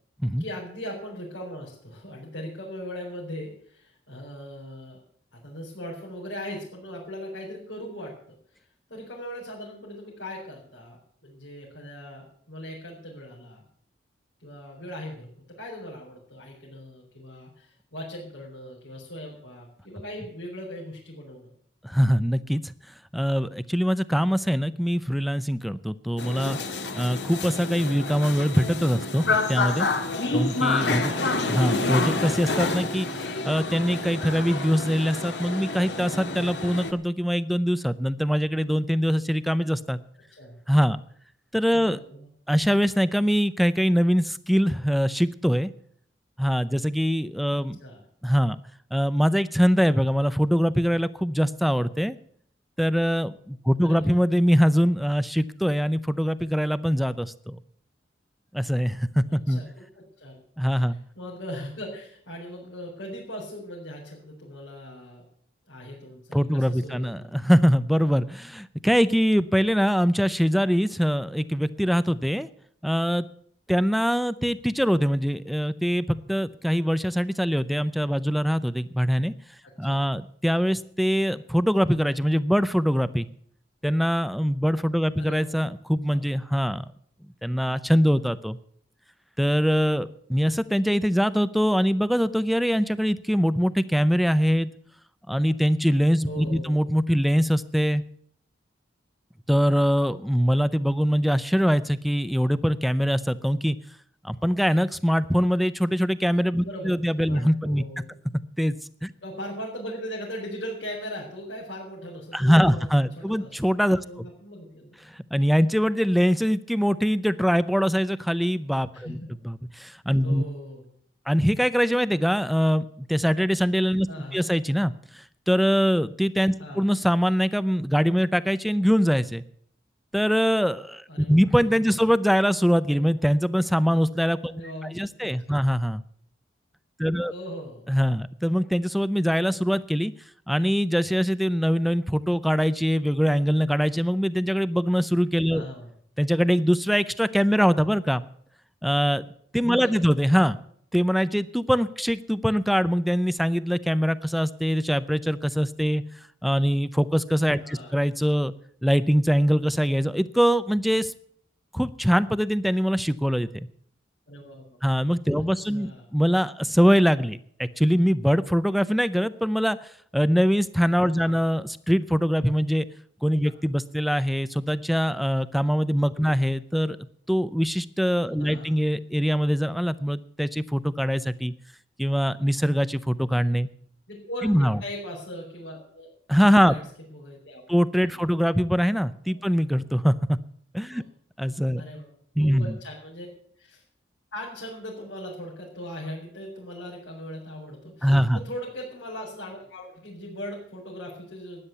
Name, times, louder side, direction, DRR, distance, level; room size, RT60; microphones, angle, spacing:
voice 1, 0.4-5.0 5.3-8.4 8.9-13.6 14.4-21.5 27.8-28.0 31.0-31.5 40.3-40.6 41.7-42.3 47.5-48.0 53.8-54.3 59.3-59.7 59.9-60.4 60.8-65.2 65.7-67.4 79.6-80.0 85.2-85.5 96.2-96.7 106.6-108.2 109.2-112.9 113.2-113.5 114.0-114.9 118.9-119.3 120.2-120.9 124.1-124.5 126.6-126.8 131.1-131.4 131.9-132.0 134.5-135.6 137.3-137.9 145.5-145.9 149.7-150.1 157.6-157.9 164.3-164.8 165.3-166.1 171.1-171.4 176.3-176.4 178.4-178.7 184.1-186.1 186.6-186.9 187.1-187.6 188.1-188.3 189.3-189.4 190.9-191.0 191.7-192.1 192.4-193.3 193.5-193.8 194.3-201.6, equal, 90° left, -5 dB, 4.8 m, -39 dB
voice 2, 21.8-22.7 23.1-26.6 27.0-29.9 30.3-31.1 31.5-33.1 33.4-40.0 40.7-41.0 41.5-42.0 42.5-45.7 46.4-47.8 48.2-48.6 48.9-52.2 52.8-57.6 58.5-59.6 60.6-61.0 66.3-72.5 72.8-73.3 73.7-79.3 79.8-83.3 83.8-86.9 87.4-88.6 89.4-94.7 95.3-98.0 99.5-103.8 104.2-107.8 108.6-108.8 109.0-109.1 112.3-114.3 115.3-119.2 119.4-120.4 121.3-124.1 124.3-124.9 125.5-129.4 130.1-134.5 134.8-136.0 137.0-137.3 137.9-140.1 140.5-145.7 146.2-148.2 148.8-149.2 149.5-150.6 150.9-156.0 156.4-158.5 158.8-161.1 161.7-163.7 164.8-169.8 170.1-172.9 173.2-181.5 182.0-183.7 184.4-184.8 186.3-186.7 187.7-190.4 190.7-191.0 191.4-191.8 192.4-192.8 198.0-198.4, equal, ahead, 15 dB, 0.5 m, -23 dB
sound 1, 26.2-36.9, left 3 dB, 70° left, 1.7 m, -28 dB
13.0 x 10.0 x 8.1 m, 0.62 s
head